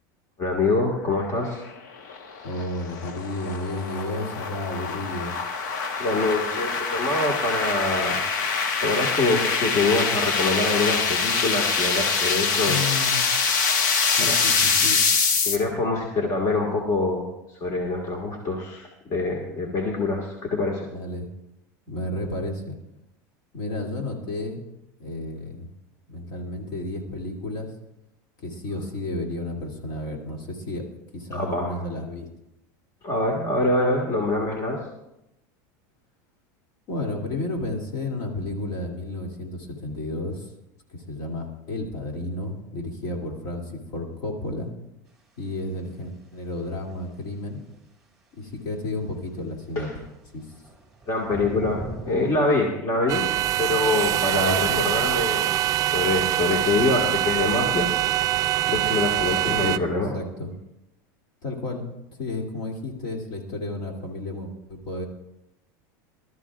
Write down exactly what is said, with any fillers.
Hola amigo, ¿cómo estás? Hola querido, bien, ¿y vos acá detenido? Hola amigo, che, te llamaba para... ¿Te acordás que me dijiste que me ibas a recomendar algunas películas y hablar sobre eso? Bueno, Sí, sí, sí. si querés podemos intercambiar un poco sobre nuestros gustos de, de películas, ¿qué te parece? Dale, me re parece. Mira, yo anoté eh, mentalmente diez películas que sí o sí debería una persona ver. No sé si quizás Apa, algunas ya las viste. a ver, a ver, a ver, nómbramelas. Bueno, primero pensé en una película de mil novecientos setenta y dos que se llama El Padrino, dirigida por Francis Ford Coppola y es del género drama, crimen. Y si querés te digo un poquito la sinopsis. Gran película. Eh, la vi, la vi, pero para recordarme sobre, sobre qué iba, sé que es de mafia. Decime la sinopsis, no hay problema. Exacto. Tal cual. Sí, es como dijiste, es la historia de una familia muy, muy poderosa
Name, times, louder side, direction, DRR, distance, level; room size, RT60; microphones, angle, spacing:
voice 1, 0.4-1.6 6.0-8.2 8.5-12.8 14.2-14.3 15.4-20.9 31.3-31.8 33.0-34.8 49.8-49.9 51.1-51.8 52.0-53.3 53.6-57.9 58.7-60.1, left 2 dB, 35° left, -1 dB, 1.9 m, -25 dB
sound 1, 1.6-15.6, left 5 dB, 85° left, 1.4 m, -24 dB
voice 2, 2.4-5.4 12.6-13.2 14.1-15.0 20.9-21.3 21.9-22.8 23.5-24.6 25.0-25.7 26.1-27.7 28.4-30.8 31.1-32.3 36.9-40.5 40.9-44.7 45.4-47.6 48.4-50.0 50.3-50.5 54.3-54.8 59.6-60.5 61.4-65.1, left 2 dB, 50° left, 1 dB, 2.9 m, -32 dB
sound 2, 49.8-52.4, right 3 dB, 5° right, 2.7 m, -38 dB
sound 3, 53.1-59.8, right 14 dB, 35° right, 0.4 m, -24 dB
20.0 x 13.0 x 2.5 m, 0.87 s
supercardioid pair, 135°, 10 cm